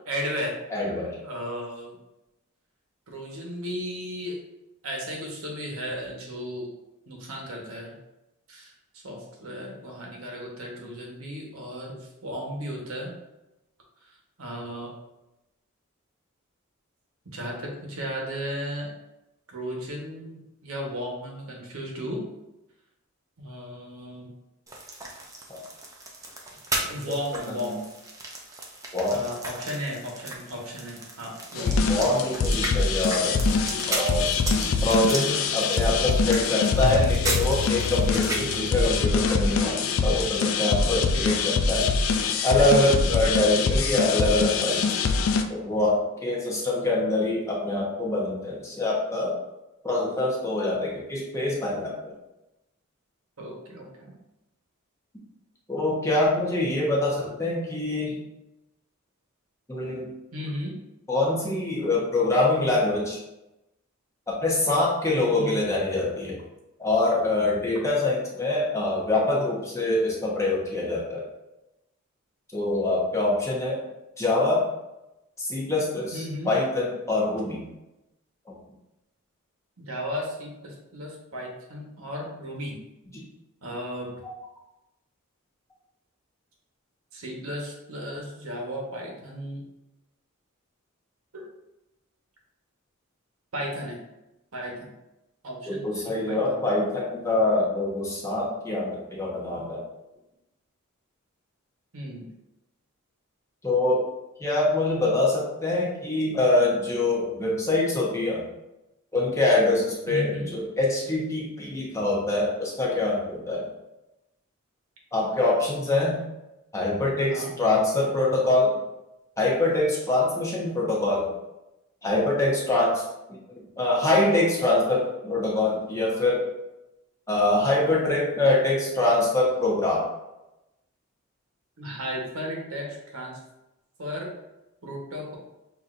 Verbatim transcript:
Adware. Adware. Trojan भी ऐसा ही कुछ तो भी है जो नुकसान करता है। सॉफ्टवेयर को हानिकारक होता है ट्रोजन भी, और फॉर्म भी होता है। अ, जहाँ तक मुझे याद है, ट्रोजन या वॉर्म में मैं कंफ्यूज हूँ। वॉर्म वॉर्म ऑप्शन है, ऑप्शन ऑप्शन है हाँ। वॉर्म तो सही जवाब है। ट्रोजन अपने आप को प्रोटेक्ट करता है, लेकिन वो एक कंप्यूटर से दूसरे कंप्यूटर पर नहीं मारता, वो अपने आप को एक्टिवेट करता है अलग अलग डायरेक्टरी या अलग अलग फाइल, तो वो आपके सिस्टम के अंदर ही अपने आप को बदलते हैं, जिससे आपका प्रोसेसर स्लो हो जाता है क्योंकि स्पेस बन जाता है। Okay okay. तो क्या आप मुझे ये बता सकते हैं कि हम्म, हम्म। कौन सी प्रोग्रामिंग लैंग्वेज अपने सांप के लोगों के लिए जानी जाती है और डेटा साइंस में अ, व्यापक रूप से इसका प्रयोग किया जाता है? तो आपके ऑप्शन है जावा, सी प्लस प्लस, हम्म। पाइथन और रूबी। जावा, सी प्लस प्लस, पाइथन और रूबी। जी। सी प्लस प्लस, जावा, पाइथन। पाइथन है, पाइथन। ऑप्शन बिल्कुल सी सही जवाब, पाइथन। पाइथन का वो सांप की आकृति का बना होता है। हम्म। तो क्या आप मुझे बता सकते हैं कि अ, जो वेबसाइट्स होती है उनके एड्रेसेस पे हम्म। जो एच टी टी पी लिखा होता है उसका क्या अर्थ होता है? आपके ऑप्शंस हैं हाइपरटेक्स्ट हाँ। Transfer protocol, hypertext transmission protocol, hypertext trans high text transfer protocol, या फिर hyper text transfer programme. Hyper text transfer protocol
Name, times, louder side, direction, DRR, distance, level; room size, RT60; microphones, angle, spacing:
voice 1, 0.1-0.6 1.2-2.0 3.1-4.4 4.8-6.7 7.1-7.9 8.5-13.1 14.0-14.9 17.3-18.9 19.5-22.2 23.4-24.3 26.8-27.8 29.1-31.8 53.4-54.1 60.3-60.7 65.4-65.6 76.1-76.5 79.8-82.8 83.6-84.1 87.1-89.6 91.3-91.4 93.5-94.0 94.5-94.9 95.4-96.6 101.9-102.3 110.1-110.5 117.3-117.5 131.8-133.4 134.0-134.3 134.8-135.4, equal, 80° right, -1 dB, 1.1 m, -35 dB
voice 2, 0.7-1.2 25.5-25.6 28.9-29.2 31.6-33.5 33.9-34.5 34.8-42.0 42.4-45.1 45.5-49.4 49.8-52.2 55.7-58.2 59.7-60.1 61.1-63.2 64.3-66.4 66.8-71.3 72.5-73.8 74.2-74.7 75.4-77.7 78.5-78.6 95.7-99.8 103.6-104.0 104.4-108.4 109.1-113.7 115.1-116.2 116.7-118.8 119.4-121.3 122.0-123.0 123.8-126.5 127.3-130.1, left 2 dB, 15° left, -5 dB, 0.9 m, -24 dB
sound 1, 24.7-38.6, right 2 dB, 15° right, 0.5 m, -36 dB
sound 2, 31.6-45.4, left 4 dB, 65° left, 0.4 m, -24 dB
6.0 x 2.7 x 2.5 m, 0.94 s
head